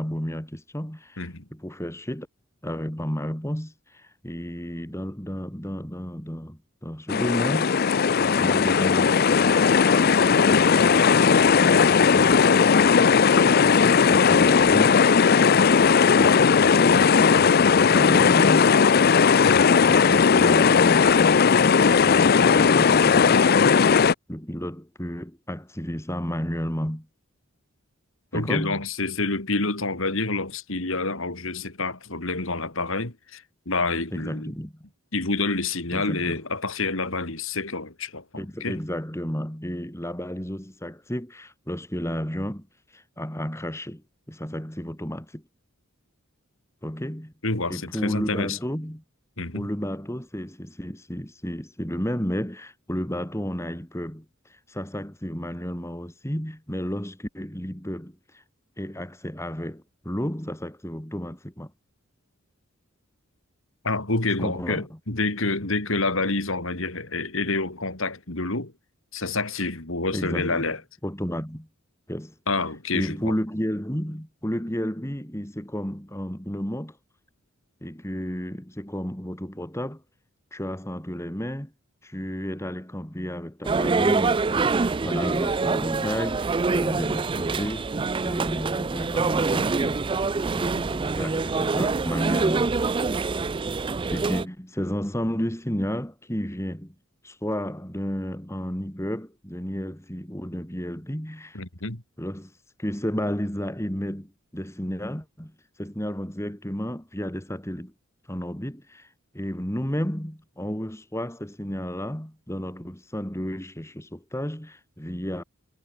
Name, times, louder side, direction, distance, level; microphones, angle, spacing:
voice 1, 0.0-2.3 2.6-7.8 8.3-9.3 10.2-12.7 13.4-15.0 15.4-18.8 19.8-23.8 24.3-27.1 28.3-28.8 34.1-34.8 35.9-36.4 38.4-42.7 42.9-45.4 46.8-47.3 47.7-49.0 49.5-54.2 54.5-58.2 58.8-61.7 64.4-65.0 70.1-70.8 71.0-71.7 72.1-72.3 72.9-77.0 77.8-80.0 80.5-81.7 82.0-88.0 88.2-90.0 90.5-92.7 94.1-96.9 97.2-101.6 102.2-102.5 102.8-105.5 105.8-107.9 108.3-109.1 109.3-115.4, equal, 15° left, 3.3 m, -32 dB
voice 2, 1.2-1.5 19.5-19.6 28.3-34.5 35.1-38.8 47.4-48.6 49.4-49.7 63.8-68.7 69.1-70.8 72.5-73.3 101.5-102.0, left 3 dB, 65° left, 3.3 m, -28 dB
sound 1, 7.1-24.1, left 6 dB, 45° left, 0.5 m, -17 dB
sound 2, 83.6-94.5, right 4 dB, 25° right, 0.3 m, -25 dB
head